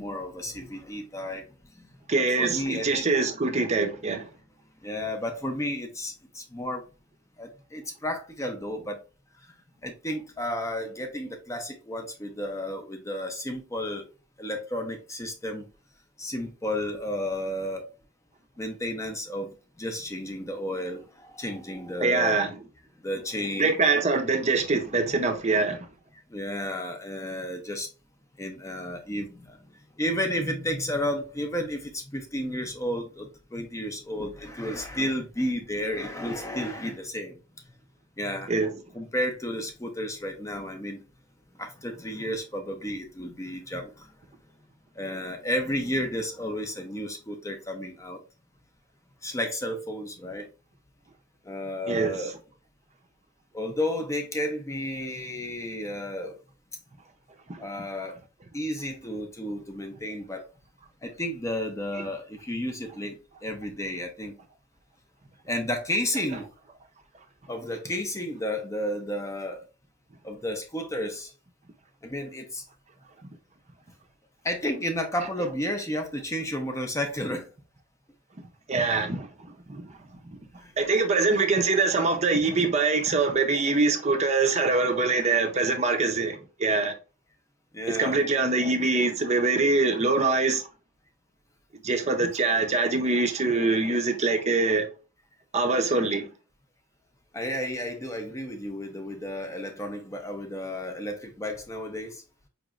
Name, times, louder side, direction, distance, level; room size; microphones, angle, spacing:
voice 1, 0.0-1.4 1.8-1.9 2.4-3.1 4.8-6.8 7.4-9.0 9.8-14.1 14.4-15.6 16.2-17.8 18.6-22.4 23.0-23.7 26.3-27.9 28.4-29.6 30.0-37.3 38.2-38.5 38.9-41.0 41.6-44.1 45.0-48.2 49.2-50.5 51.5-52.3 53.5-56.3 57.6-58.2 58.5-60.4 61.0-64.3 65.5-66.5 67.5-69.6 70.2-71.3 72.0-72.6 74.4-77.5 80.6-80.7 87.7-88.2 97.3-102.2, left 1 dB, 15° left, 0.6 m, -32 dB
voice 2, 2.1-4.3 22.0-22.6 23.6-25.9 38.5-38.7 51.9-52.1 57.5-57.6 78.7-79.3 79.7-79.8 80.8-86.9 87.9-90.7 91.8-94.9 95.5-96.3, right 3 dB, 35° right, 0.6 m, -24 dB
4.7 x 3.0 x 2.4 m
head